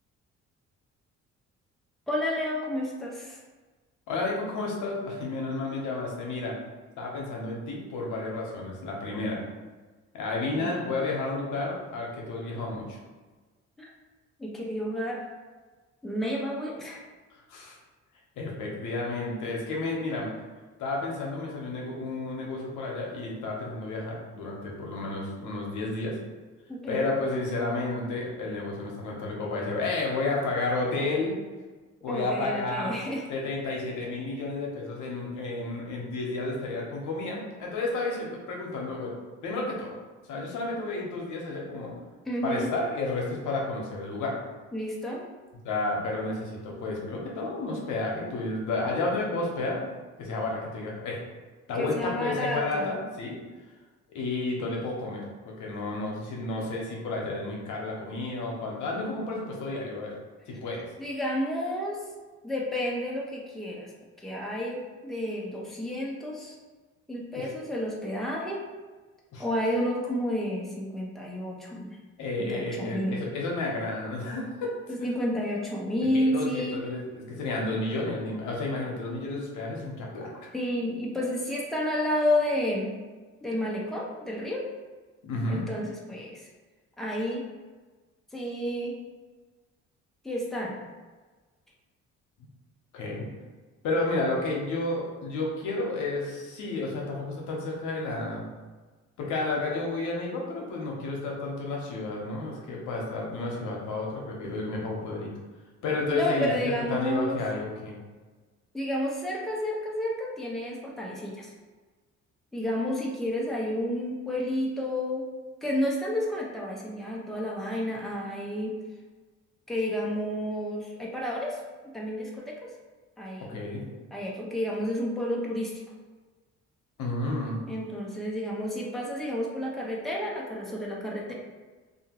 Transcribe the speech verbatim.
Hola Leo, ¿cómo estás? Hola, digo, ¿cómo estás? Ay, menos mal me llamaste. Mira, estaba pensando en ti por varias razones. La primera, adivina, voy a viajar a un lugar al que tú has viajado mucho. Mi querido hogar, Neighborhood. Efectivamente, es que me, mira, estaba pensando, me salió un, nego- un negocio por allá y estaba pensando viajar durante por lo menos unos diez días. Ok. Pero pues sinceramente, el negocio me está faltando como para decir, eh, voy a pagar hotel, voy Ok, a pagar ok. setenta y siete mil millones de pesos en, un- en, en diez días de estadía con comida. Entonces estaba diciendo, preguntando, bueno, primero que todo, o sea, yo solamente voy a ir dos días allá como para Ujú. estar y el resto es para conocer el lugar. ¿Listo? O sea, pero necesito, pues, primero que todo, un hospedaje. Tú dices, "Da- allá donde me puedo hospedar, que sea barato, que te diga, eh, la Que sea vuelta puede ser barato. barata, sí, y dónde puedo comer, porque no, no, si- no sé si por allá es muy cara la comida o cuánto. Dame como un presupuesto diario, a ver, si puedes. Digamos, depende de lo que quieras, porque hay de doscientos mil Uf, pesos el hospedaje o hay de unos como de cincuenta y ocho, cincuenta y ocho eh, eh, eso, mil. eso me agrada. cincuenta y ocho Es que mil, doscientos sí. mil, es, es que serían dos millones. ni- O sea, imagínate, dos millones de hospedaje es mucha plata. Sí, y pues sí están al lado de, del malecón, del río. Ujú. Entonces, pues ahí sí, sí están. Ok. Pero mira, lo que yo, yo quiero es, sí, o sea, tampoco está tan cerca de la. Porque a la larga yo voy a Neiva, pero pues no quiero estar tanto en la ciudad, ¿no? Es que para estar de una ciudad para otra prefiero irme para un pueblito. Pero entonces No, pero cerca, ¿qué tal Neiva que digamos, hay o qué? digamos cerca, cerca, cerca, tienes fortalecillas. Digamos, si quieres, hay un pueblito que no es tan desconectado, hay señal, toda la vaina, hay que digamos, hay paradores, también discotecas, hay, Ok. hay, porque digamos es un pueblo turístico. Mm, Entonces, digamos, si pasas, digamos, por la carretera, la carre- sobre la carretera.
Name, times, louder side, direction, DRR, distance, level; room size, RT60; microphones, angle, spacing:
voice 1, 2.1-3.4 10.5-10.8 13.8-13.9 14.4-15.3 16.0-17.0 26.7-27.1 32.1-33.2 42.3-42.7 44.7-45.2 51.7-52.9 61.0-62.0 62.4-63.9 64.2-66.5 67.1-68.6 69.4-72.0 72.4-73.2 74.9-76.8 80.5-82.9 83.4-84.6 85.5-86.5 87.0-87.5 88.3-88.9 90.2-90.8 106.1-107.4 108.7-111.5 112.5-115.2 115.6-118.7 119.7-122.6 123.2-123.6 124.1-125.7 127.7-131.3, left 1 dB, ahead, -3 dB, 0.6 m, -30 dB
voice 2, 4.1-6.6 7.0-9.4 10.1-13.0 17.5-17.8 18.4-20.3 20.8-26.1 26.9-31.3 32.0-32.9 33.3-39.1 39.4-39.9 40.3-41.9 42.4-44.4 45.6-49.9 50.2-51.2 51.7-53.4 54.1-60.1 60.5-60.9 67.4-67.5 69.3-69.4 72.2-74.7 75.0-75.4 76.1-80.3 85.2-85.6 92.9-93.3 93.8-98.5 99.2-105.3 105.8-108.0 123.5-123.8 127.0-127.6, left 2 dB, 80° left, -2 dB, 0.8 m, -31 dB
2.7 x 2.5 x 2.8 m, 1.3 s
cardioid pair, 90°, 30 cm